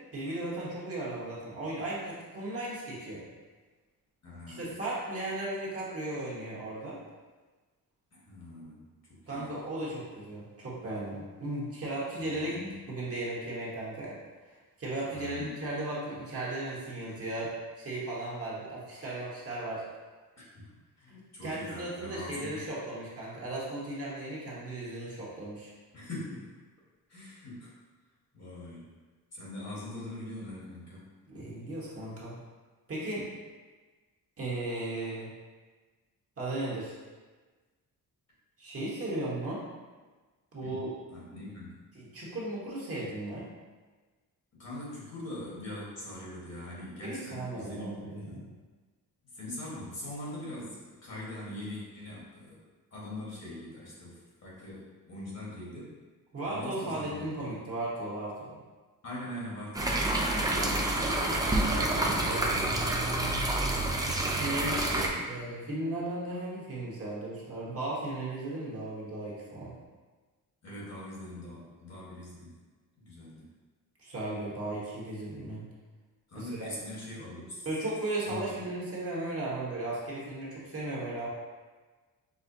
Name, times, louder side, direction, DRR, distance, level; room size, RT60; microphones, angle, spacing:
voice 1, 0.1-3.2 4.5-7.0 9.3-12.6 12.9-14.2 14.5-19.8 21.1-25.7 31.3-32.4 32.9-33.3 34.4-35.3 36.4-36.9 38.6-39.7 40.5-40.9 41.9-43.5 47.0-48.4 56.3-58.6 61.5-63.3 64.3-69.8 74.0-75.7 76.3-76.7 77.6-81.3, right 2 dB, 40° right, -6 dB, 1.1 m, -36 dB
voice 2, 4.2-4.7 8.1-9.5 12.2-12.8 15.1-15.6 20.4-20.7 21.0-22.6 25.9-26.5 27.1-27.7 28.3-28.9 29.3-31.1 40.6-40.8 41.1-41.8 44.6-48.4 49.2-52.6 52.9-55.9 56.4-57.5 59.0-61.2 64.8-65.2 70.6-72.6 73.0-73.5 76.3-77.7 78.3-78.6, left 1 dB, 45° left, -6 dB, 1.4 m, -42 dB
sound 1, 59.7-65.1, right 1 dB, 10° right, 0.3 m, -28 dB
5.0 x 2.1 x 2.6 m, 1.3 s
cardioid pair, 90°, 37 cm